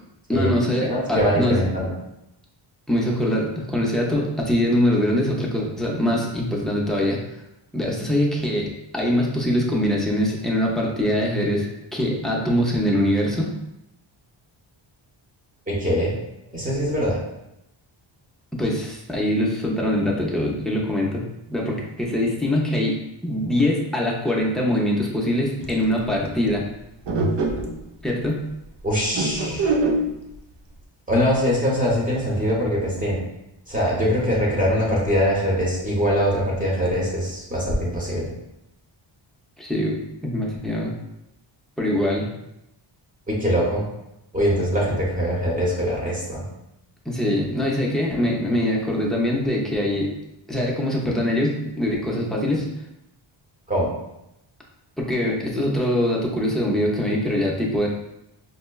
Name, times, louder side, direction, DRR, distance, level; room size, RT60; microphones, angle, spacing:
voice 1, 0.3-1.7 2.9-7.4 7.7-13.5 18.6-26.6 28.0-28.4 39.6-41.0 41.8-42.3 47.1-50.1 50.5-52.7 55.0-57.9, left 1 dB, ahead, -3 dB, 0.4 m, -23 dB
voice 2, 0.8-1.9 15.7-16.1 16.5-17.2 28.8-29.7 31.1-33.2 33.7-38.3 43.4-43.9 44.3-46.4 53.7-53.9, equal, 15° right, -4 dB, 0.8 m, -22 dB
Wasser - Badewanne voll Bewegung, 25.6-25.9 27.0-27.8 29.1-30.2, right 2 dB, 60° right, 0.5 m, -23 dB
5.3 x 2.0 x 2.2 m, 0.86 s
wide cardioid pair, 160°, 48 cm